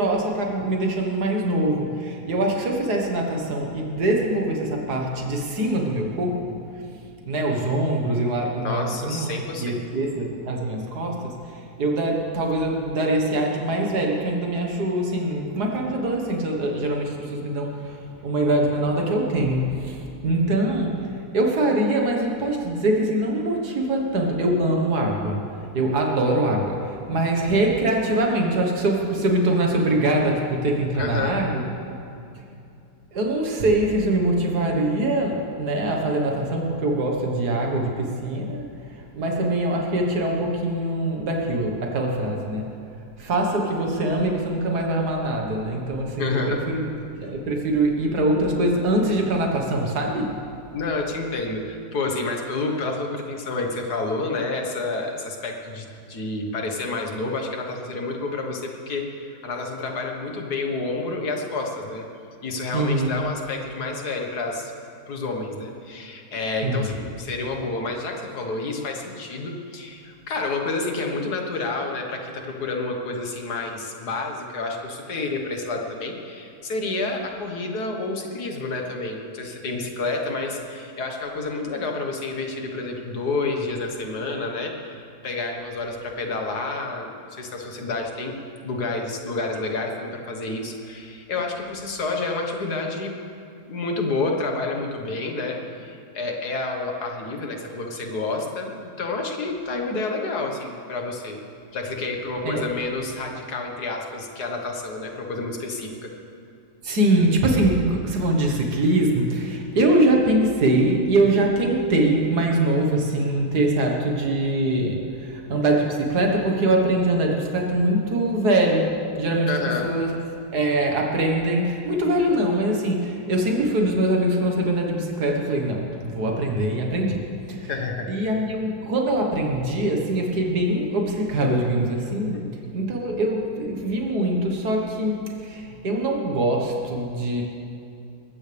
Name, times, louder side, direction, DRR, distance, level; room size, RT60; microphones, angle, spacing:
voice 1, 0.0-6.6 7.3-9.3 9.6-25.4 25.7-31.6 33.1-38.7 39.1-42.7 43.2-46.9 47.2-50.4 62.7-63.2 66.6-66.9 102.4-102.6 106.8-120.1 120.5-127.7 128.1-132.4 132.7-137.4, right 1 dB, 90° right, 0 dB, 2.0 m, -23 dB
voice 2, 8.6-9.8 30.9-31.3 46.2-46.6 50.7-62.0 62.4-64.7 65.1-88.3 88.6-93.1 93.7-98.7 99.0-101.4 101.7-106.1 119.5-119.9 127.7-128.1 132.3-132.4, left 3 dB, 90° left, 2 dB, 2.1 m, -29 dB
20.0 x 15.0 x 3.5 m, 2.6 s
omnidirectional pair, 1.6 m